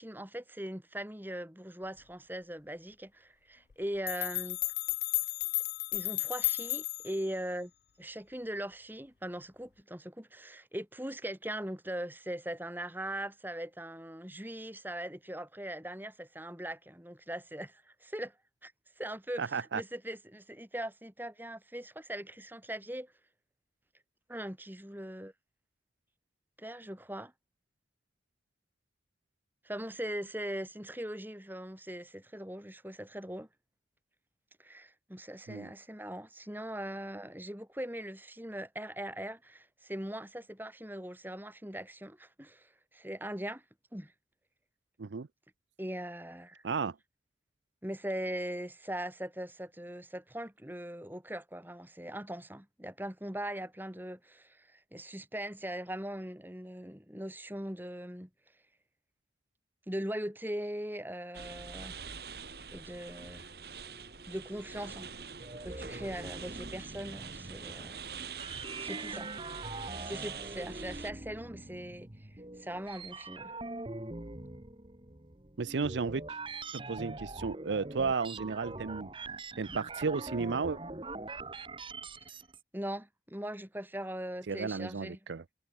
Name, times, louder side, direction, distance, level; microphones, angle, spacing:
voice 1, 0.0-4.6 5.9-7.7 8.0-18.3 18.6-23.1 24.3-25.3 26.6-27.3 29.6-33.5 34.6-43.6 43.9-44.1 45.8-46.6 47.8-58.3 59.9-62.0 62.7-63.5 64.3-65.1 65.6-68.0 68.8-69.3 70.0-72.1 72.6-73.5 82.7-85.2, right 1 dB, 10° right, 3.5 m, -40 dB
sound 1, 3.7-3.8 4.1-7.2, left 20 dB, 60° left, 0.5 m, -33 dB
voice 2, 19.4-19.8 35.5-35.7 45.0-45.3 46.6-47.0 75.6-76.4 76.7-79.1 79.6-80.8 84.5-85.4, right 5 dB, 85° right, 0.6 m, -33 dB
sound 2, 61.3-71.1, right 6 dB, 60° right, 3.2 m, -45 dB
Ringmodulated Spring Reverb, 63.4-82.6, right 2 dB, 30° right, 1.5 m, -44 dB
head